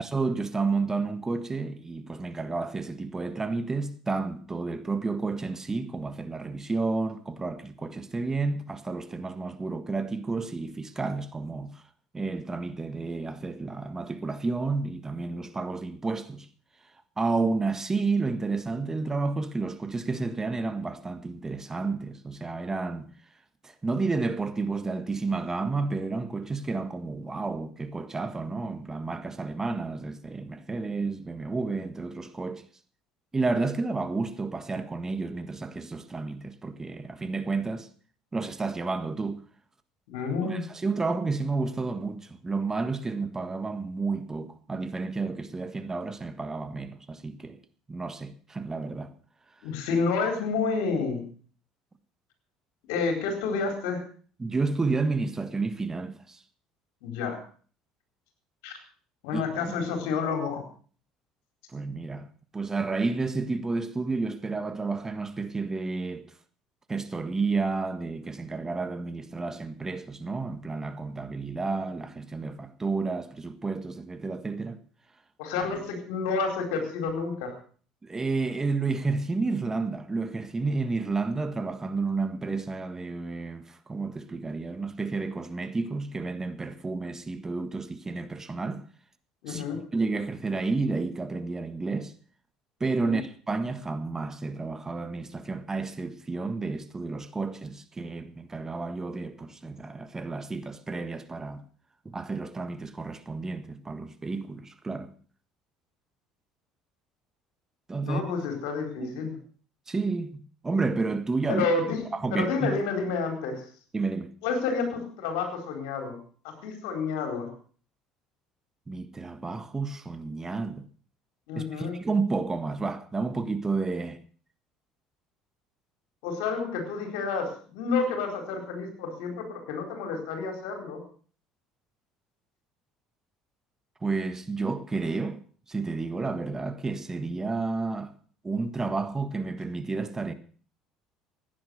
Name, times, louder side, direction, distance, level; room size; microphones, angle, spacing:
voice 1, 0.0-11.8 12.1-16.5 17.2-23.1 23.6-32.6 33.3-37.9 38.3-39.4 40.4-47.6 47.9-49.1 54.4-56.4 59.3-59.4 61.7-62.3 62.5-66.3 66.9-74.8 78.0-88.9 89.5-89.6 89.9-92.1 92.8-101.6 102.0-105.1 107.9-108.2 109.0-109.2 109.9-110.4 110.6-111.7 112.1-112.8 113.9-114.3 118.9-120.9 121.6-124.2 134.0-135.4 135.7-138.1 138.4-140.3, right 3 dB, 20° right, 1.6 m, -31 dB
voice 2, 40.1-40.6 49.6-51.2 52.9-54.0 57.0-57.4 58.6-58.7 59.2-60.6 75.4-77.5 89.4-89.8 93.1-93.2 108.0-109.3 111.5-112.0 112.3-113.6 114.4-116.2 116.4-117.5 121.5-122.0 126.2-131.0, left 4 dB, 70° left, 4.3 m, -29 dB
16.0 x 10.5 x 6.4 m
hypercardioid pair, 65°, 2 cm